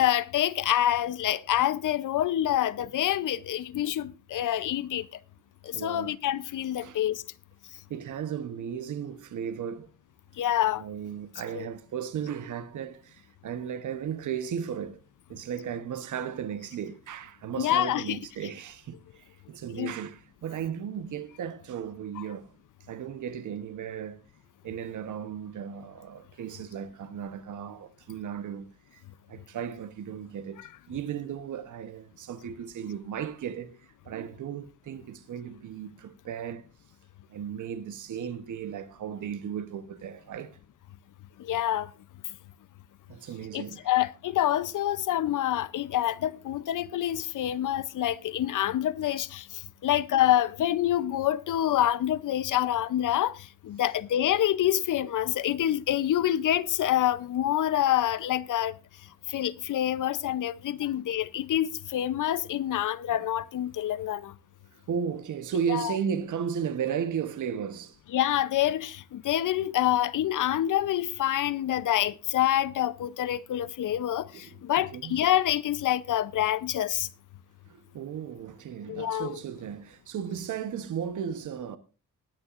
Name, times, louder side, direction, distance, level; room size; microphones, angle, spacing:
voice 1, 0.0-5.1 5.6-7.2 10.4-10.8 11.5-11.7 17.5-18.5 19.7-19.9 22.1-22.2 30.6-30.7 41.4-41.9 43.5-58.8 59.3-64.3 65.7-66.0 68.1-77.1 78.9-79.4, left 12 dB, 75° left, 0.7 m, -27 dB
voice 2, 5.7-6.2 6.8-7.0 7.7-9.9 10.8-15.0 15.3-22.5 22.8-24.2 24.6-29.0 29.3-36.7 37.3-40.6 43.1-43.9 64.7-68.0 74.4-75.2 77.7-81.8, right 8 dB, 75° right, 1.0 m, -35 dB
19.5 x 9.9 x 2.5 m
wide cardioid pair, 170°, 31 cm